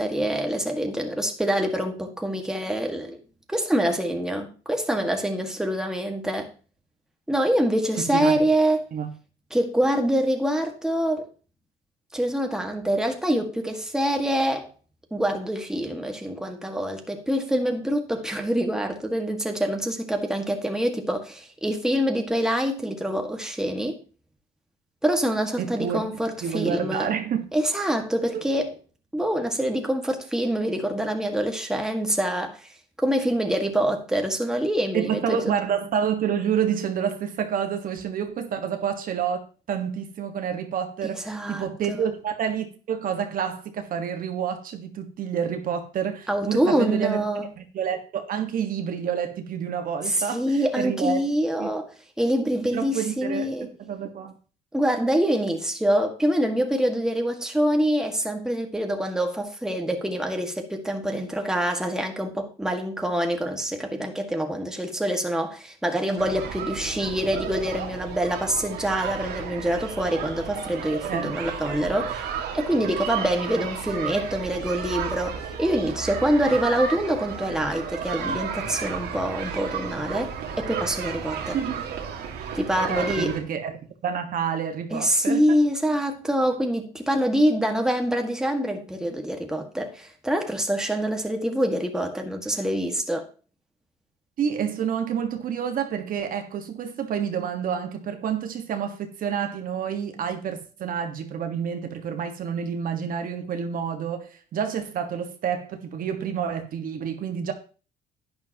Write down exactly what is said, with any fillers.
serie, le serie in genere ospedali, però un po' comiche. Questa me la segno, questa me la segno assolutamente. No, io invece serie Ultima. che guardo e riguardo, ce ne sono tante. In realtà io più che serie guardo i film cinquanta volte. Più il film è brutto, più lo riguardo. Tendenzialmente, cioè, non so se capita anche a te, ma io tipo i film di Twilight li trovo osceni, però sono una E sorta di poi comfort li vuoi film. guardare. Esatto, perché boh, una serie di comfort film mi ricorda la mia adolescenza, come i film di Harry Potter. Sono lì e mi E rimetto di stavo, sotto. guarda, stavo, te lo giuro, dicendo la stessa cosa, stavo dicendo io questa cosa qua ce l'ho tantissimo con Harry Potter, tipo Esatto. periodo natalizio, cosa classica, fare il rewatch di tutti gli Harry Potter, pur sapendo di averli Autunno. sempre letto, anche i libri li ho letti più di una volta, Sì, anche riletti, io. I libri troppo differente bellissimi. questa cosa qua. Guarda, io inizio, più o meno il mio periodo di riguaccioni è sempre nel periodo quando fa freddo e quindi magari stai più tempo dentro casa, sei anche un po' malinconico, non so se capita anche a te, ma quando c'è il sole sono, magari ho voglia più di uscire, di godermi una bella passeggiata, prendermi un gelato fuori, quando fa freddo io il freddo non lo Certo. tollero. E quindi dico, vabbè, mi vedo un filmetto, mi leggo un libro. Io inizio quando arriva l'autunno con Twilight, che ha l'ambientazione un po', un po' autunnale, e poi passo ad Harry Potter. Ti parlo Eh sì, di perché è da Natale Harry eh Potter. sì, esatto, quindi ti parlo di da novembre a dicembre, il periodo di Harry Potter. Tra l'altro sta uscendo la serie T V di Harry Potter, non so se l'hai visto. Sì, e sono anche molto curiosa perché, ecco, su questo poi mi domando anche per quanto ci siamo affezionati noi ai personaggi, probabilmente perché ormai sono nell'immaginario in quel modo, già c'è stato lo step, tipo che io prima ho letto i libri, quindi già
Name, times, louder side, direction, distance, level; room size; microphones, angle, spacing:
voice 1, 0.0-3.2 3.5-6.5 7.3-8.8 9.5-11.2 12.1-14.7 15.1-24.0 25.0-27.1 27.5-28.7 29.1-32.7 33.0-35.5 41.0-42.0 46.3-47.5 50.0-53.7 54.7-80.3 80.6-81.6 82.5-83.4 84.9-93.2, equal, 5° right, 1.7 m, -25 dB
voice 2, 8.0-8.3 8.9-9.1 25.6-26.1 26.4-27.5 28.3-28.4 34.9-47.2 47.6-51.2 51.6-51.7 52.7-54.4 71.1-71.4 81.5-81.8 82.9-85.6 94.4-107.5, right 8 dB, 55° right, 1.5 m, -28 dB
sound 1, 66.2-83.4, right 7 dB, 75° right, 2.0 m, -33 dB
11.0 x 9.7 x 2.9 m
cardioid pair, 110°, 17 cm